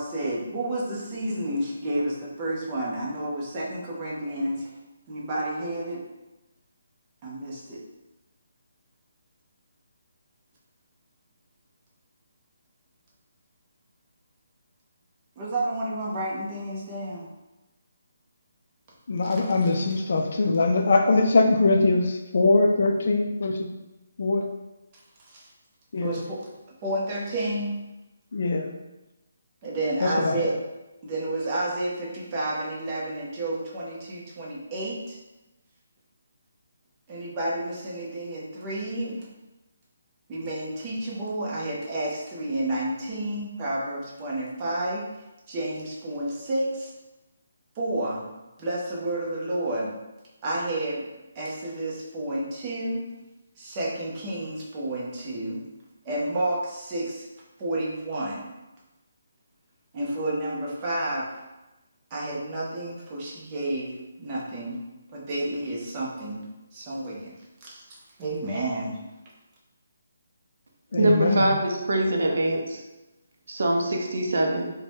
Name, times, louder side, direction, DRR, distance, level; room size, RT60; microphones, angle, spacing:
voice 1, 0.0-4.7 5.1-6.0 7.2-7.8 15.4-17.3 25.3-25.5 26.0-26.4 26.8-27.8 29.6-30.5 31.0-35.2 37.1-39.3 40.3-45.0 45.5-46.9 47.8-48.2 48.6-49.9 50.4-51.1 51.3-53.0 53.6-55.6 56.0-57.2 57.6-58.4 59.9-61.3 62.1-64.8 65.1-66.4 66.7-67.3 67.6-67.7 68.2-69.0, right 1 dB, 20° right, -5 dB, 0.6 m, -30 dB
voice 2, 19.1-23.7 24.2-24.5 25.9-26.2 28.3-28.7 30.0-30.5 70.9-71.5, left 3 dB, 55° left, 4 dB, 0.3 m, -22 dB
voice 3, 70.9-72.8 73.5-74.7, right 1 dB, 65° right, 1 dB, 0.5 m, -23 dB
2.5 x 2.1 x 3.4 m, 1.0 s
hypercardioid pair, 170°, 0 cm